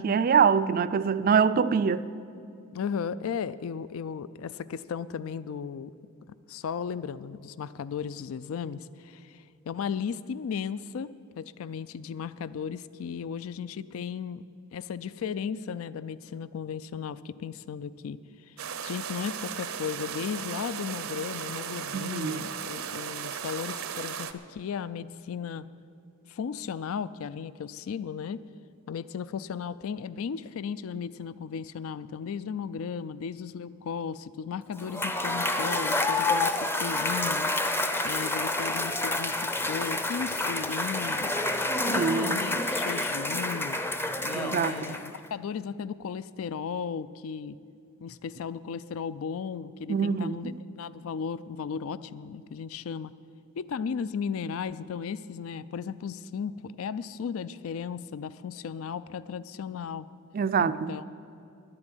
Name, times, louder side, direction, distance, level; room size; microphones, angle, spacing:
voice 1, 0.0-2.0 21.9-22.4 42.0-42.4 44.3-45.0 49.9-50.6 60.3-61.0, right 6 dB, 45° right, 0.4 m, -25 dB
voice 2, 2.7-5.9 6.5-14.4 14.7-18.2 18.5-25.7 26.3-28.4 28.9-37.5 38.0-41.3 41.9-43.8 44.2-47.6 48.0-53.1 53.6-60.1 60.6-61.1, left 6 dB, 75° left, 0.4 m, -35 dB
sound 1, 18.6-24.3, right 8 dB, 75° right, 0.7 m, -36 dB
Cheering / Applause / Crowd, 34.8-45.3, left 2 dB, 10° left, 0.5 m, -28 dB
11.0 x 8.6 x 9.8 m
head